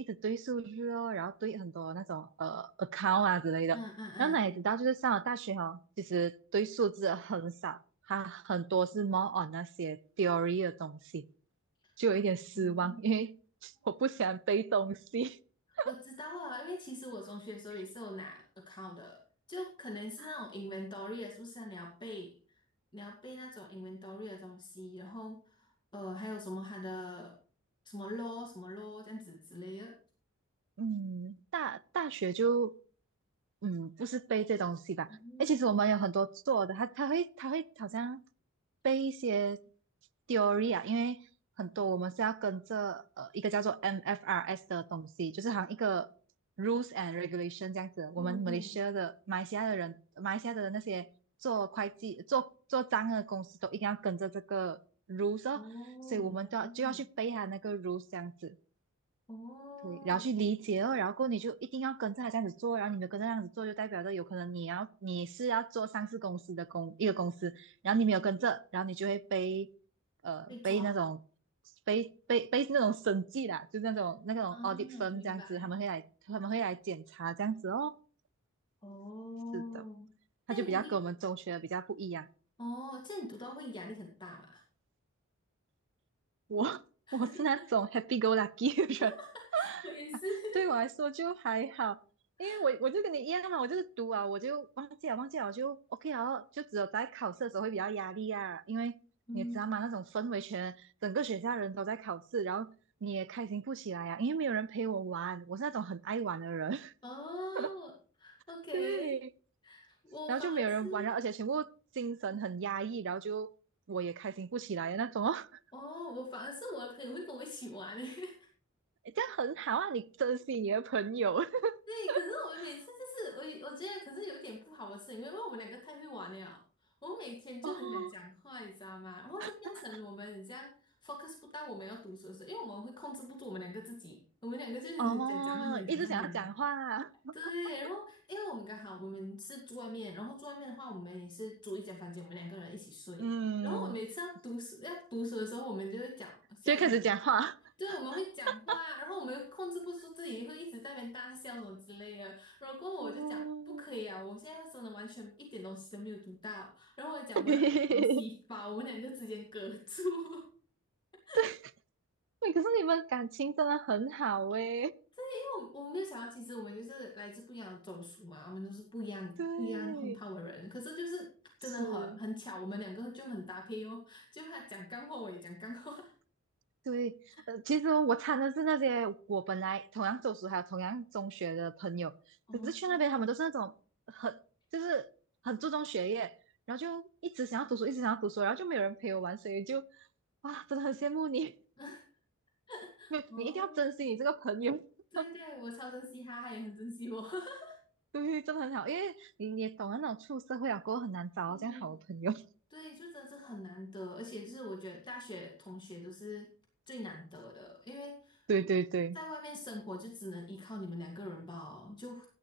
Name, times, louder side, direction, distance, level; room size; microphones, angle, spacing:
voice 1, 0.1-3.8 4.2-7.8 8.1-11.2 12.0-13.3 13.6-15.4 15.8-15.9 30.8-32.7 33.6-35.1 35.4-38.2 38.8-39.6 40.3-41.2 41.6-46.1 46.6-51.1 51.4-54.8 55.1-55.7 56.1-58.6 59.8-69.7 70.2-71.2 71.9-77.9 79.5-79.8 80.5-82.3 86.5-86.8 87.1-89.1 89.5-89.8 90.5-92.0 92.4-98.9 99.3-100.8 101.0-102.7 103.0-106.9 107.6-107.7 108.7-109.3 110.3-111.7 112.0-113.5 113.9-115.5 119.2-121.8 122.1-122.2 127.6-128.1 129.4-129.5 135.0-137.3 143.2-144.0 146.7-147.6 148.5-148.8 153.0-153.8 157.4-158.2 161.4-161.6 162.4-164.9 169.4-170.2 171.8-172.2 176.9-177.2 177.5-182.1 182.5-183.7 184.1-184.4 184.7-185.1 185.4-186.3 186.7-189.8 190.4-191.5 193.1-194.8 195.2-195.3 198.1-202.4 208.5-209.2, right 6 dB, 60° right, 0.5 m, -33 dB
voice 2, 3.7-4.6 11.8-11.9 12.6-13.0 15.9-19.2 19.5-22.6 22.9-27.3 27.9-30.0 35.1-35.6 48.2-48.8 55.5-57.0 59.3-60.3 70.5-70.9 73.9-74.0 74.5-75.7 78.8-80.1 80.5-80.9 82.6-84.6 87.1-87.6 89.0-90.7 92.4-92.7 99.3-99.7 107.0-107.9 108.2-109.1 109.6-111.1 112.2-112.4 115.7-118.5 121.9-126.6 127.0-136.5 137.3-143.3 143.6-147.0 147.8-157.6 157.9-160.5 161.3-161.4 165.2-171.3 171.6-176.1 177.3-177.4 182.5-183.0 191.8-192.0 192.7-194.0 195.1-197.8 201.5-201.9 202.7-206.5 206.9-208.5 209.1-212.3, left 1 dB, 20° left, 2.1 m, -43 dB
16.0 x 11.0 x 3.2 m
head